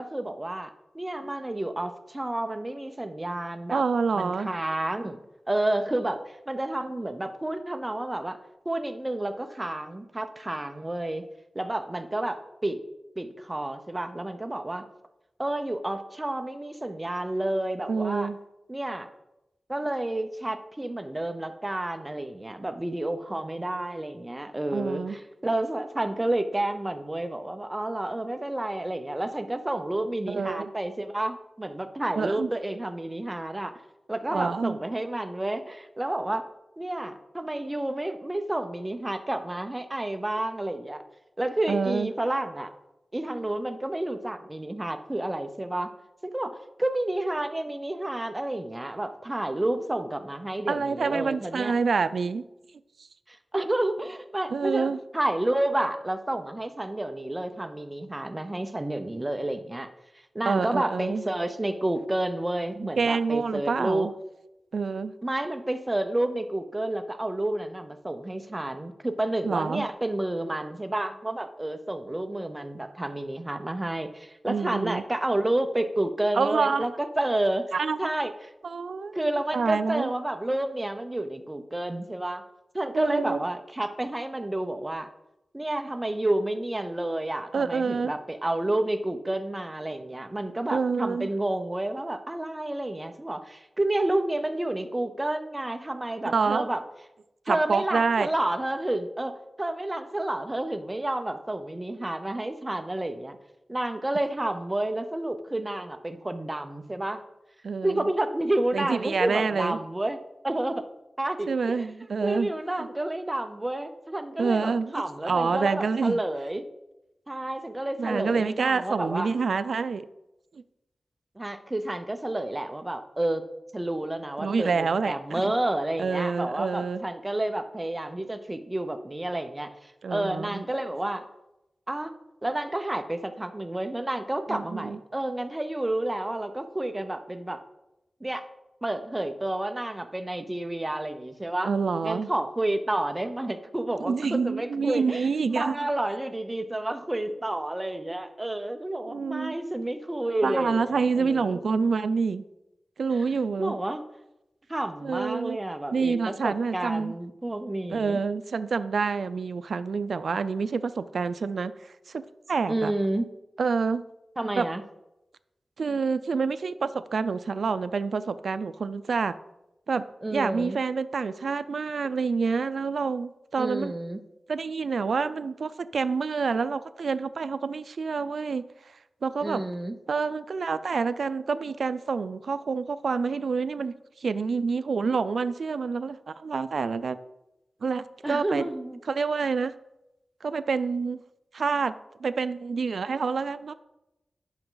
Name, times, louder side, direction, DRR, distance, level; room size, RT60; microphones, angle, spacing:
voice 1, 0.0-3.8 4.1-5.2 5.5-8.4 8.7-11.2 11.5-12.8 13.2-14.8 15.4-18.3 18.7-19.1 19.7-33.7 34.1-36.4 36.8-41.0 41.4-42.7 43.1-45.9 46.2-46.5 46.8-51.7 53.3-54.9 55.1-59.9 60.3-64.1 65.2-77.7 78.0-78.3 79.1-82.4 82.7-85.1 85.5-96.8 97.5-103.4 103.7-107.2 107.8-110.2 110.4-110.9 111.2-111.5 111.8-111.9 112.2-116.6 117.3-119.3 121.4-123.4 123.7-131.2 131.9-132.1 132.4-137.6 138.2-138.4 138.8-141.7 142.0-151.6 153.6-154.0 154.7-158.2 162.7-163.3 164.4-164.8 170.2-170.8 173.6-174.2 179.4-179.9 188.2-189.0, right 1 dB, 20° right, 8 dB, 0.7 m, -30 dB
voice 2, 3.7-4.5 17.9-18.4 24.7-25.2 30.3-30.7 32.2-32.5 34.3-34.8 41.7-42.1 50.7-52.5 53.0-53.1 54.5-55.0 60.5-61.2 62.8-64.1 64.7-65.1 69.4-69.9 74.5-75.0 76.3-76.9 77.7-78.1 78.6-79.2 79.5-80.1 82.9-83.4 87.5-88.1 90.7-91.3 96.2-96.7 97.5-98.3 107.6-108.1 108.7-109.8 111.5-112.5 112.8-112.9 114.4-114.9 115.2-116.2 118.0-120.1 120.5-120.6 124.4-125.5 126.0-127.0 130.0-130.6 134.5-135.0 141.6-142.3 144.0-145.8 149.1-149.6 150.4-152.4 153.0-153.8 155.0-155.6 155.9-157.1 157.9-162.9 163.6-164.0 164.6-164.7 165.8-169.4 169.9-170.0 170.3-173.9 174.5-178.7 179.2-179.6 180.1-187.2 187.8-188.7 189.0-189.7 190.4-191.2 191.5-191.9 192.2-193.7, right 5 dB, 85° right, 13 dB, 0.4 m, -27 dB
10.5 x 5.9 x 3.9 m, 0.91 s
wide cardioid pair, 115°, 0 cm